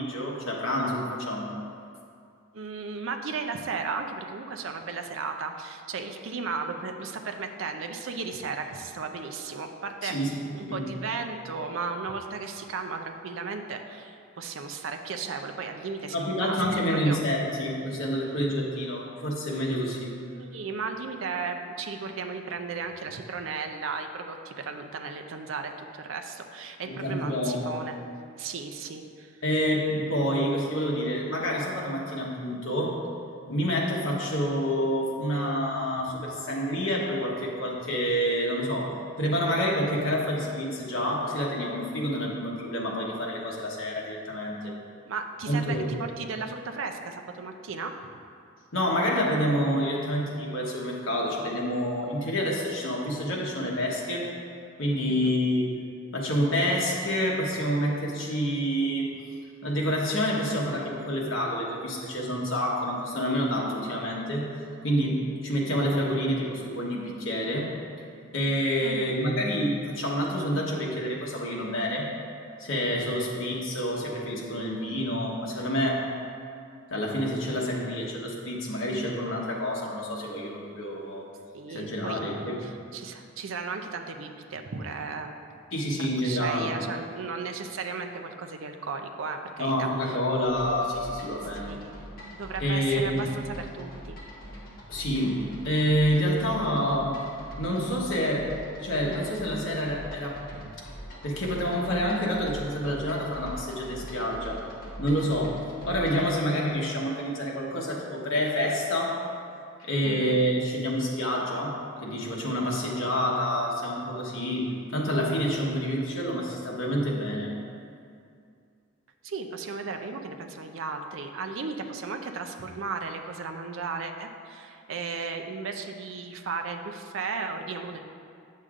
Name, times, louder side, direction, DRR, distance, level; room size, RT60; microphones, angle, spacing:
voice 1, 0.0-1.5 10.0-10.9 16.1-20.2 26.8-27.7 29.4-33.0 33.5-44.8 45.5-46.0 48.7-54.3 54.8-55.8 56.1-59.1 59.6-64.5 64.8-67.7 68.3-72.1 72.6-76.1 76.9-81.2 81.7-82.7 85.7-86.7 89.6-91.7 92.6-93.3 94.9-97.2 97.6-100.4 101.2-104.6 105.0-109.2 109.8-117.5, equal, 85° left, -3 dB, 1.1 m, -28 dB
voice 2, 2.5-10.3 10.5-17.2 20.3-28.0 28.4-29.3 45.1-47.9 55.1-55.3 68.8-69.2 81.0-81.3 81.5-82.2 82.6-85.5 86.2-90.2 91.7-92.0 92.3-94.2 100.5-100.7 110.0-110.4 119.2-128.0, right 4 dB, 80° right, 5 dB, 0.5 m, -35 dB
sound 1, 90.4-106.3, equal, 50° left, 1.2 m, -43 dB
8.3 x 6.4 x 2.5 m, 2.3 s
head